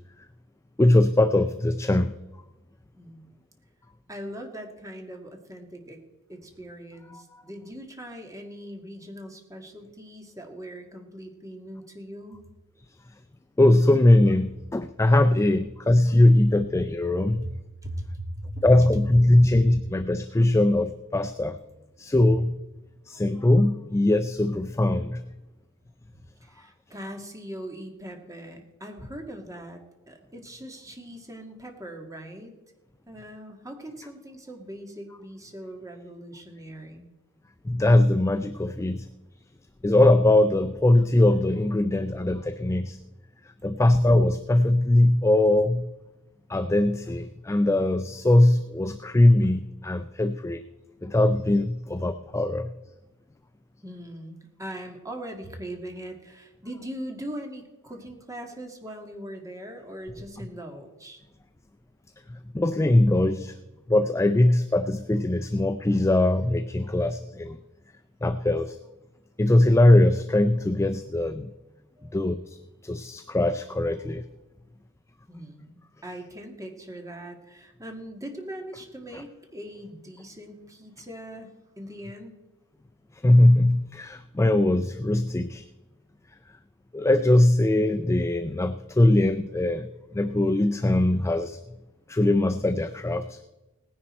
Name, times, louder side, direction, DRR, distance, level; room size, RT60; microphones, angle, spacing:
voice 1, 0.8-2.2 13.6-17.5 18.6-21.6 22.0-22.6 23.1-25.2 37.7-39.1 39.8-43.0 43.6-45.8 46.5-50.6 51.0-52.7 62.5-63.5 63.9-67.6 68.2-68.8 69.4-71.5 72.1-72.4 72.8-74.2 83.2-85.6 86.9-89.9 90.1-91.6 92.1-93.4, left 1 dB, 15° left, 10 dB, 0.4 m, -21 dB
voice 2, 3.0-3.3 4.1-6.0 6.3-12.5 17.3-17.4 17.8-18.9 19.4-19.8 26.4-29.8 30.1-32.5 33.1-37.1 53.8-61.2 72.0-72.2 75.3-82.4, right 1 dB, 15° right, 3 dB, 1.9 m, -40 dB
18.0 x 10.5 x 4.3 m, 1.1 s
head